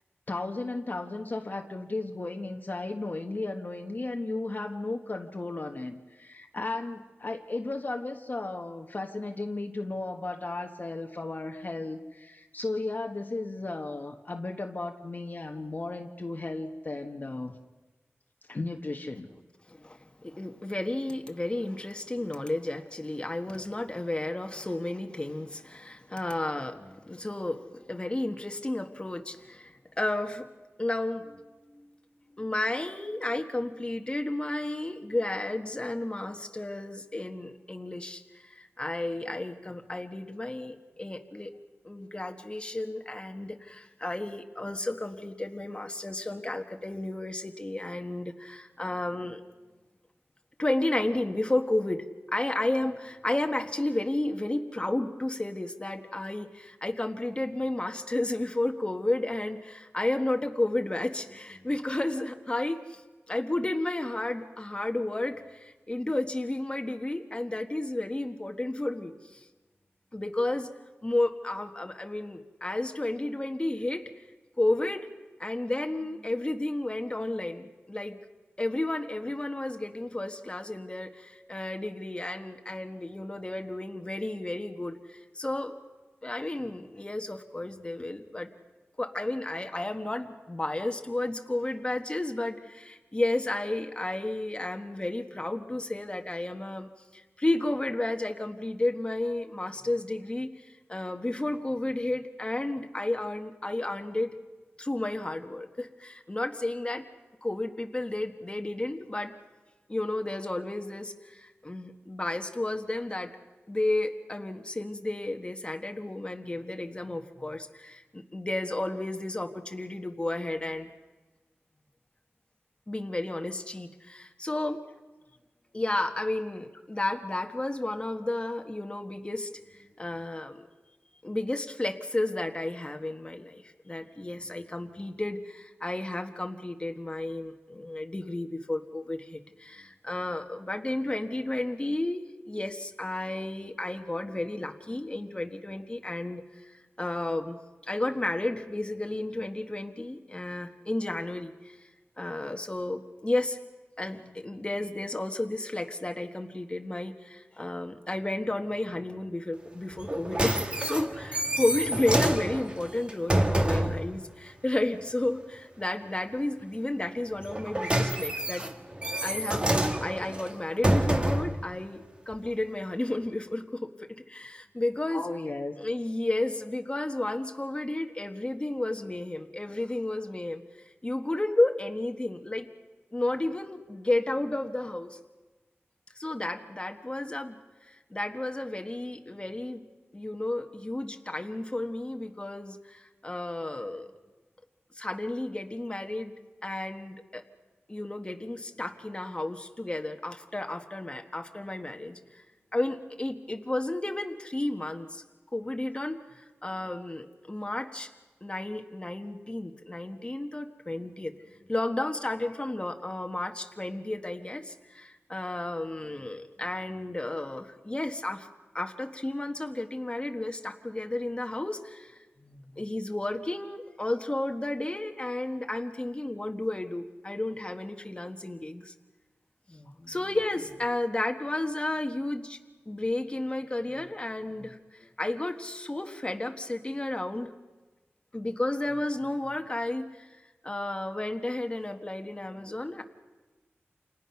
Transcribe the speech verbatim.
thousand and thousands of activities going inside knowingly unknowingly, and you have no control on it. And I, it was always uh, fascinating me to know about ourselves, our health. So yeah, this is uh, a bit about me. I'm more into health and uh, nutrition. Very, very interesting knowledge actually. I was not aware of so many things. Uh, so, a very interesting approach. Uh, now, my I completed my grads and masters in English. I I com- I did my eh, li- graduation, and I also completed my masters from Calcutta University, and um, twenty nineteen, before covid. I, I am I am actually very, very proud to say this, that i i completed my masters before covid, and I am not a covid batch because i i put in my hard hard work into achieving my degree, and that is very important for me. Because more um, um, I mean, as twenty twenty hit covid, and then everything went online, like everyone everyone was getting first class in their uh, degree, and and you know, they were doing very, very good. So I mean, yes, of course they will, but co- I mean, i i am not biased towards covid batches, but yes, i i am very proud to say that I am a pre-COVID batch. I completed my master's degree uh, before COVID hit, and I earned I earned it through my hard work. I'm not saying that COVID people they they didn't, but you know, there's always this um, bias towards them, that they, I mean, since they they sat at home and gave their exam, of course there's always this opportunity to go ahead and, being very honest, cheat. So yeah, I mean, that that was one of the, you know, biggest um, biggest flexes that I have in my life, that yes, i completed I have completed my mm, degree before covid hit. Uh, but in twenty twenty, yes, i i got very lucky in twenty twenty, and um, I got married basically in twenty twenty, uh, in January. Uh, so yes, and there's there's also this flex that I completed my um, I went on my honeymoon before before COVID. So COVID played a very important role in our lives, right? So that that was even that is one of my biggest flex, that I have I, I got married before COVID. I completed my honeymoon before COVID, because Oh yes. yes, because once COVID hit, everything was mayhem. Everything was mayhem. You couldn't do anything, like not even get out of the house. So that that was a that was a very, very, you know, huge time for me, because uh, suddenly getting married, and uh, you know, getting stuck in a house together after after my after my marriage. I mean, it, it wasn't even three months. COVID hit on um, march nineteenth nineteenth or twentieth. Lockdown started from lo- uh, march twentieth, I guess. Um, and uh, yes, af- after three months of getting married, we were stuck together in the house. He's working all throughout the day, and I'm thinking, what do I do? I don't have any freelancing gigs. So yes, uh, that was a huge break in my career, and I got so fed up sitting around, because there was no work. I uh, went ahead and applied in Amazon.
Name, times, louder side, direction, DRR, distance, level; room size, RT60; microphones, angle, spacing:
voice 1, 0.3-17.6 18.5-19.3 163.7-163.8 169.2-169.4 175.1-175.7, left 2 dB, 45° left, 4 dB, 1.3 m, -35 dB
voice 2, 19.7-30.5 30.8-31.5 31.7-31.9 32.4-41.5 41.8-49.4 50.6-63.0 63.3-69.5 70.1-70.7 71.0-74.2 74.6-75.1 75.4-78.2 78.6-85.7 86.2-88.5 89.0-104.3 104.8-107.1 107.4-109.3 109.9-113.3 113.7-120.9 122.9-124.8 125.7-130.7 131.2-151.8 152.2-153.6 154.0-168.6 169.2-175.2 175.8-180.6 181.0-182.7 183.1-185.2 186.1-187.6 187.8-189.8 190.1-194.1 194.9-196.3 196.6-197.4 197.9-202.4 202.7-205.2 205.5-208.1 208.4-218.5 218.7-228.9 229.7-232.6 232.8-237.5 238.3-243.0, left 2 dB, 25° left, 4 dB, 1.5 m, -32 dB
sound 1, 160.0-164.0 167.4-171.6 172.3-172.4, right 1 dB, 25° right, 1.7 m, -27 dB
29.5 x 27.5 x 5.9 m, 1.2 s
wide cardioid pair, 100°, 4 cm